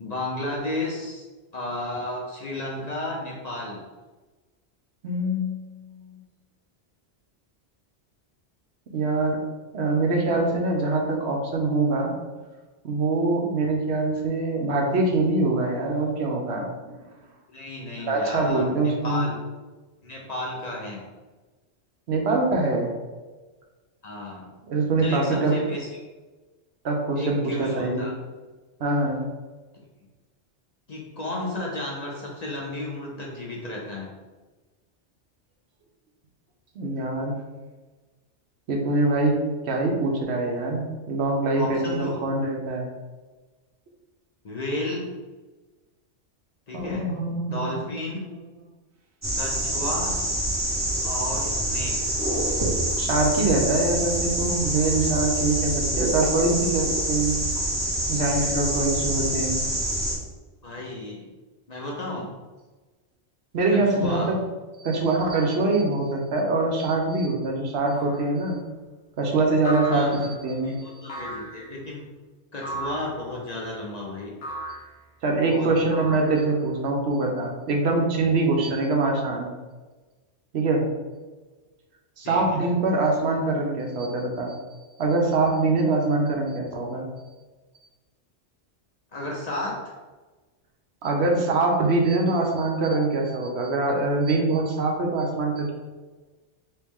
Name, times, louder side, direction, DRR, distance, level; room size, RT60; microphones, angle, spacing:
voice 1, 0.0-1.2 1.5-3.9 17.5-19.4 20.0-21.1 24.0-24.5 25.0-25.9 27.2-28.1 30.9-34.1 41.5-42.2 44.4-45.1 46.7-47.1 47.4-48.2 49.4-50.2 51.0-52.1 60.6-61.3 61.7-62.3 63.7-64.3 69.9-70.3 70.6-72.1 72.5-74.4 75.5-75.7 82.2-82.6 89.1-89.9, left 1 dB, 45° left, -3 dB, 0.6 m, -33 dB
voice 2, 5.0-6.2 8.9-9.4 9.7-12.1 12.8-16.7 18.0-19.3 22.1-22.9 24.6-25.5 26.8-28.1 28.8-29.2 36.7-37.3 38.7-39.4 39.6-42.9 46.7-47.7 53.0-57.4 58.1-59.6 63.5-64.4 64.8-68.6 69.2-70.8 75.2-79.5 80.5-80.9 82.2-84.6 85.0-87.1 91.0-95.7, right 2 dB, 70° right, 1 dB, 0.9 m, -24 dB
sound 1, 49.2-60.2, right 1 dB, 15° right, 0.7 m, -26 dB
sound 2, 67.9-68.4 69.6-70.4 71.1-71.7 72.6-73.2 74.4-74.9 75.9-76.7, right 1 dB, 75° left, 1.2 m, -36 dB
3.1 x 3.0 x 3.5 m, 1.3 s
omnidirectional pair, 1.2 m